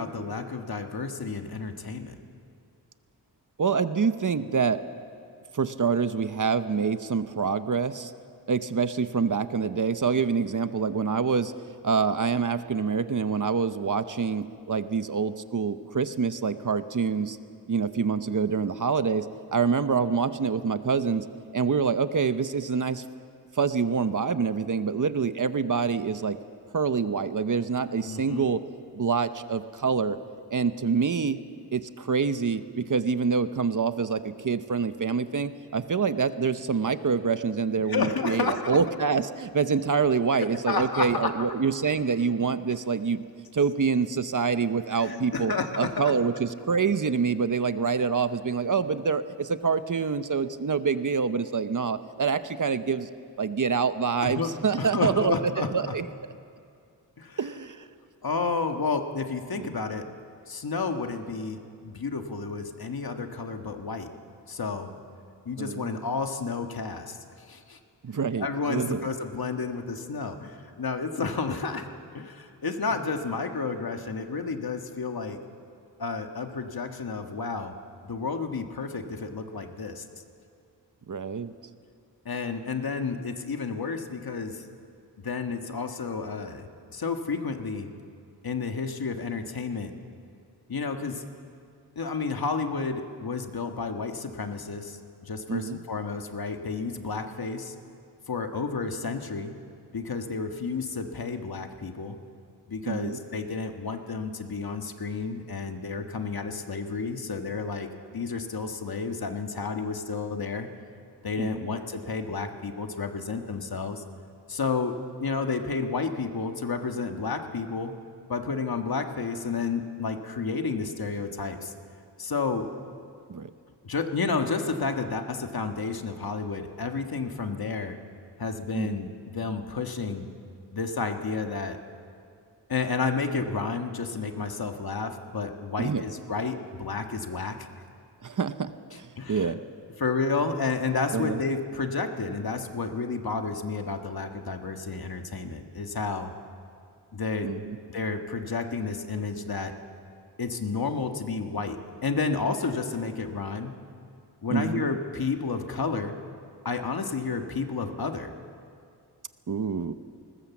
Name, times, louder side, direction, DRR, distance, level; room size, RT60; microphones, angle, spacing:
voice 1, 0.0-2.1 28.1-28.4 37.9-38.8 40.4-41.3 45.0-46.2 54.2-54.5 54.8-56.0 57.2-57.4 58.2-60.1 60.5-64.1 64.5-64.9 65.4-67.2 67.5-67.8 68.4-71.9 72.1-75.4 76.0-77.7 78.0-80.0 82.2-84.6 85.2-87.9 88.4-89.9 90.7-91.2 91.9-97.7 98.3-99.5 99.9-102.2 102.7-107.9 108.1-110.7 111.2-114.0 114.5-114.9 115.2-117.9 118.3-121.7 122.2-122.7 123.8-128.0 128.4-129.1 129.3-130.2 130.7-131.8 132.7-137.7 139.2-139.5 140.0-146.3 147.1-147.5 147.9-149.7 150.4-153.7 154.4-156.2 156.6-158.3, left 4 dB, 60° left, 5 dB, 1.6 m, -31 dB
voice 2, 3.6-4.8 5.5-8.1 8.5-11.5 11.8-17.4 17.7-19.2 19.5-21.2 21.5-23.0 23.6-26.4 26.7-28.6 28.9-30.2 30.5-31.4 31.7-43.2 43.5-53.1 53.4-56.1 57.4-57.8 59.6-59.7 65.6-65.9 68.0-69.1 81.1-81.5 95.5-95.8 102.9-103.2 111.4-111.6 123.3-123.5 128.8-129.0 135.8-136.0 138.2-139.0 139.3-139.6 141.1-141.4 147.4-147.8 154.5-154.8 159.5-159.9, right 5 dB, 50° right, 12 dB, 0.8 m, -26 dB
21.0 x 19.5 x 7.2 m, 2.3 s
wide cardioid pair, 80°, 41 cm